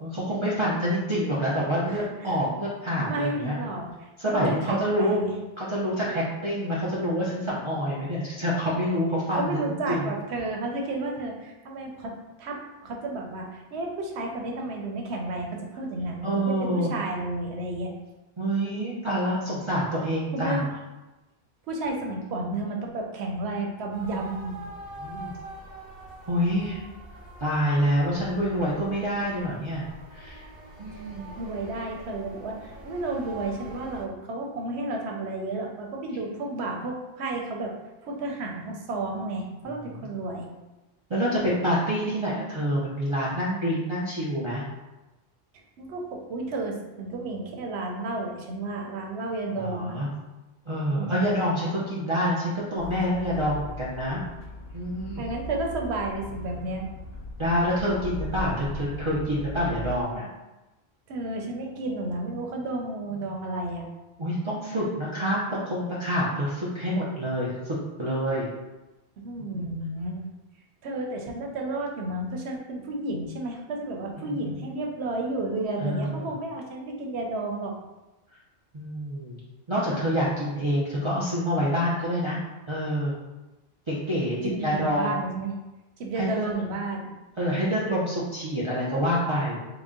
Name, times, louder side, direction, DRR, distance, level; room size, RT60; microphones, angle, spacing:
voice 1, 0.0-3.6 4.2-5.2 5.6-10.1 16.2-16.9 18.4-20.7 25.0-25.3 26.3-26.8 27.4-30.4 30.8-31.3 40.0-40.1 41.1-44.6 49.6-50.1 50.7-54.2 54.7-55.3 57.4-60.3 64.2-68.5 69.4-69.7 74.2-74.5 75.8-76.3 78.7-79.4 79.7-82.4 82.7-83.1 83.9-85.2 86.1-86.5 87.4-89.6, equal, 35° right, -8 dB, 0.6 m, -27 dB
voice 2, 1.9-2.4 3.0-5.3 9.3-12.1 12.4-17.9 20.3-20.7 21.7-24.6 31.4-37.7 38.0-40.5 45.8-50.0 51.0-51.4 55.2-56.9 61.1-63.9 69.2-70.3 70.8-77.7 84.4-85.5 86.0-87.1, right 2 dB, 90° right, 1 dB, 0.9 m, -32 dB
sound 1, 23.9-34.0, right 2 dB, 60° right, 0.9 m, -44 dB
sound 2, 52.8-60.0, left 2 dB, 70° left, 0.7 m, -38 dB
3.9 x 2.1 x 3.6 m, 1.1 s
omnidirectional pair, 1.1 m